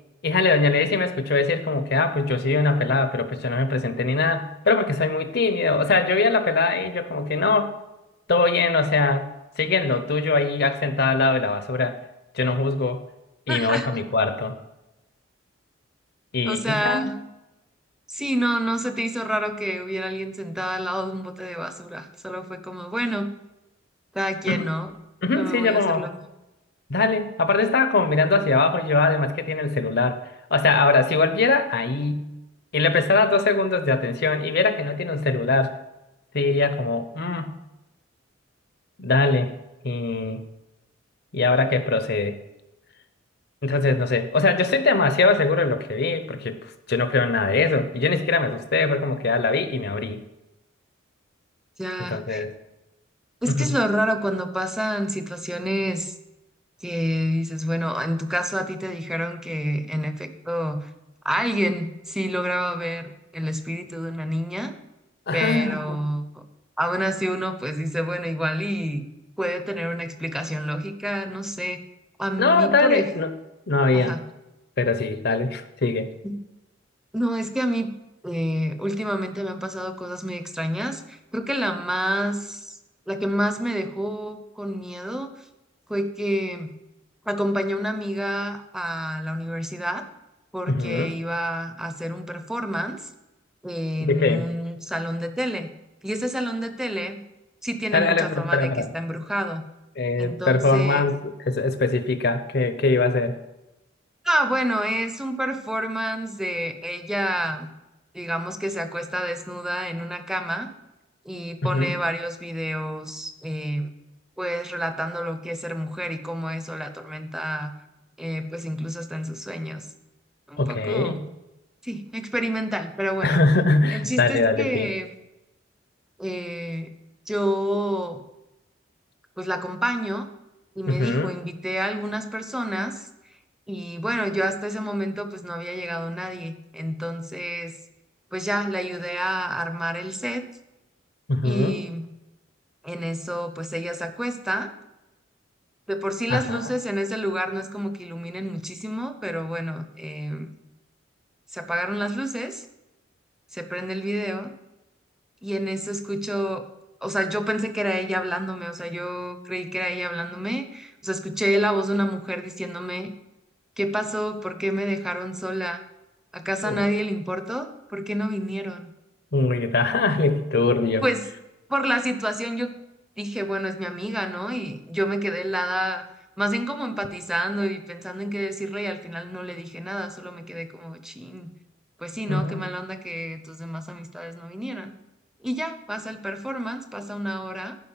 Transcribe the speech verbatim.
Y jale, doña Lady sí me escuchó decir como que, ah, pues yo sí vi una pelada, pero pues yo no me presenté ni nada, pero porque soy muy tímido. O sea, yo vi a la pelada y yo como que no, todo bien, o sea, siguen lo tuyo ahí sentada al lado de la basura, yo no juzgo y me voy a mi cuarto. O Y, y ya, sea, sí, no, no se te hizo raro que hubiera alguien sentada al lado de un bote de basura. Solo fue como, bueno, cada quien, ujú, ¿no? Yo ujú, no sí, yo voy a hacerlo. como, dale. Aparte estaba como mirando hacia abajo y yo además que tiene el celular. O sea, ahora, si volviera ahí y le prestara dos segundos de atención y viera que no tiene un celular, sí diría como, "Mm, dale. Y, y ahora qué procede. Entonces, no sé. O sea, yo estoy demasiado seguro de lo que vi, porque pues, yo no creo en nada de eso. Y yo ni siquiera me asusté, fue como que ah, la vi y me abrí. Ya. Entonces, Es que es lo ujú, raro cuando pasan situaciones que dices, bueno, en tu caso a ti te dijeron que en efecto alguien sí lograba ver el espíritu de una niña, ajá. pero aún así uno pues dice, bueno, igual y puede tener una explicación lógica, no sé. A No, mí, por dale. ejemplo, No, no había. ajá. Pero sí, dale, sigue. No, es que a mí eh, últimamente me han pasado cosas muy extrañas. Creo que la más, la que más me dejó con miedo fue que acompañé a una amiga a la universidad porque Ujú. iba a hacer un performance ¿De en qué? un salón de tele. Y ese salón de tele sí tiene Dale, dale, mucha espera, fama espera, de que está espera. embrujado. Eh, Entonces, performance es- específica, ¿qué, qué iba a hacer? ah, bueno, es un performance de ella, digamos que se acuesta desnuda en una cama y pone Ujú. varios videos, eh, pues relatando lo que es ser mujer y cómo eso la atormenta, eh, pues incluso hasta en sus sueños. Un Ok. poco, sí, experimental, pero bueno. El chiste Dale, es dale, sí. que eh, yo pues la acompaño y me dijo, Ujú. invité a algunas personas y bueno, yo hasta ese momento pues no había llegado nadie. Entonces, pues ya le ayudé a armar el set Ujú. y en eso pues ella se acuesta. De por sí las luces Ajá. en ese lugar no es como que iluminen muchísimo, pero bueno, eh, se apagaron las luces, se prende el video y en eso escucho, o sea, yo pensé que era ella hablándome, o sea, yo creí que era ella hablándome, o sea, escuché la voz de una mujer diciéndome, ¿qué pasó? ¿Por qué me dejaron sola? ¿Acaso a nadie le importó? ¿Por qué no vinieron? Uy, dale, qué turbio. Pues por la situación yo dije, bueno, es mi amiga, ¿no? Y yo me quedé helada, más bien como empatizando y pensando en qué decirle y al final no le dije nada, solo me quedé como, chin, pues sí, ¿no? Qué Ujú. mala onda que tus demás amistades no vinieran. Y ya, pasa el performance, pasa una hora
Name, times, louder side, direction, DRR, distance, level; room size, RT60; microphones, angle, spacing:
voice 1, 0.2-7.8 8.3-9.3 9.6-12.0 12.3-13.0 13.5-14.5 16.3-17.1 24.5-24.7 25.2-26.1 26.9-30.2 30.5-32.3 32.7-35.8 36.3-37.5 39.0-39.5 39.8-40.4 41.3-42.4 43.6-50.2 52.1-52.5 53.5-53.8 65.3-66.0 72.4-73.3 73.7-74.2 74.8-76.1 90.7-91.1 94.0-94.4 97.9-98.9 100.0-103.3 111.6-112.0 120.6-121.2 123.2-124.9 130.9-131.3 141.3-141.8 146.3-146.7 166.6-166.8 169.3-171.0 182.3-182.7, left 3 dB, 55° left, 10 dB, 0.8 m, -22 dB
voice 2, 13.5-13.9 16.4-17.1 18.1-23.3 24.1-24.9 25.4-26.2 51.8-52.4 53.4-56.1 56.8-60.9 61.2-64.7 65.3-66.2 66.8-69.0 69.4-71.8 72.2-73.1 73.9-74.2 76.2-76.4 77.1-77.9 78.2-82.7 83.1-85.3 85.9-86.7 87.3-90.0 90.5-93.0 93.6-95.7 96.0-97.2 97.6-99.7 100.2-101.0 104.2-107.7 108.1-110.7 111.3-113.9 114.4-117.7 118.2-119.8 120.5-121.2 121.8-123.4 123.9-125.1 126.2-126.9 127.3-128.2 129.4-130.3 130.8-133.0 133.7-137.7 138.3-140.5 141.4-142.1 142.8-144.7 145.9-150.5 151.5-152.6 153.5-154.5 155.4-156.6 157.0-163.1 163.8-165.8 166.3-168.9 171.0-171.2 171.7-172.7 173.2-176.0 176.4-181.5 182.0-184.9 185.4-187.8, equal, 5° right, 8 dB, 0.7 m, -28 dB
11.0 x 5.2 x 5.6 m, 0.98 s
head